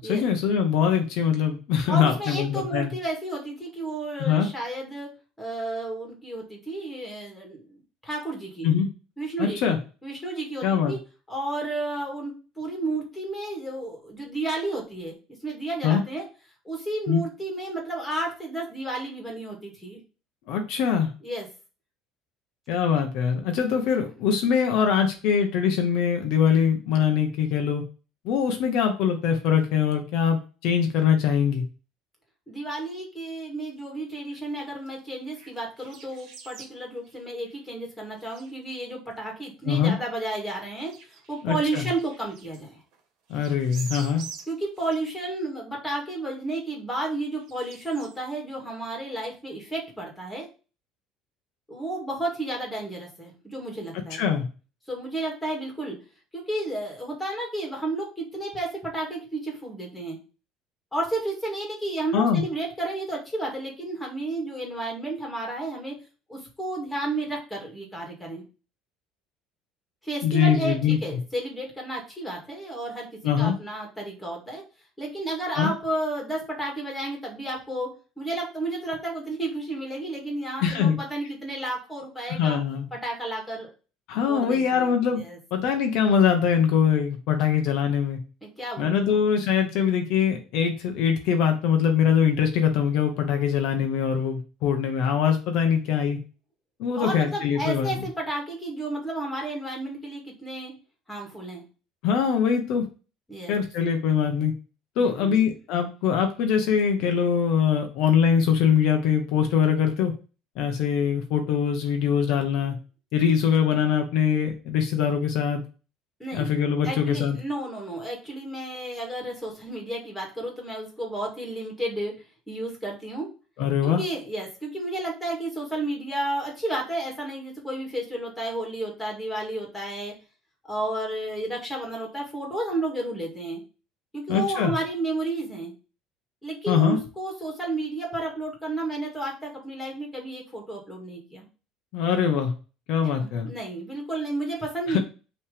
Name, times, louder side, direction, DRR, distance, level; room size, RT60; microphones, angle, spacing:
voice 1, 0.0-2.9 4.2-4.5 8.6-8.9 9.4-9.8 10.6-11.0 15.8-16.0 17.1-17.2 20.5-21.1 22.7-27.8 28.2-31.6 39.7-39.9 41.4-41.9 43.3-44.2 54.2-54.4 62.1-62.4 70.2-71.0 73.2-73.6 75.6-75.7 80.6-81.0 82.3-82.9 84.1-85.2 85.5-88.2 88.8-96.2 96.8-98.1 102.0-102.9 103.5-104.5 105.0-110.1 110.6-112.8 113.1-115.6 116.3-117.4 123.6-124.0 134.3-134.7 136.7-137.0 141.9-142.5 142.9-143.5 144.9-145.0, left 7 dB, 60° left, 5 dB, 1.0 m, -23 dB
voice 2, 1.9-5.1 5.4-8.7 9.2-9.8 10.0-11.0 11.3-15.2 15.4-16.3 16.6-20.0 21.2-21.5 32.5-42.8 44.5-50.5 51.7-54.3 54.9-56.0 56.3-60.2 60.9-66.0 66.3-68.4 70.0-74.6 75.0-82.6 82.9-83.7 84.3-85.4 88.4-89.2 96.9-100.7 101.1-101.6 103.3-103.5 105.0-105.5 116.2-116.5 116.8-122.1 122.5-123.3 123.8-130.2 130.6-133.6 134.1-135.7 136.4-141.4 143.2-145.0, right 2 dB, 5° left, -1 dB, 2.1 m, -32 dB
sound 1, 33.8-33.9 34.1-34.5 34.8-36.7 37.0-37.9 38.1-38.5 39.1-39.2 39.7-39.8 40.3-43.0 43.3-45.0 45.5-45.6 46.5-46.6 47.4-48.2, right 6 dB, 60° right, 2.1 m, -45 dB
5.8 x 3.2 x 5.0 m, 0.33 s
cardioid pair, 165°, 0 cm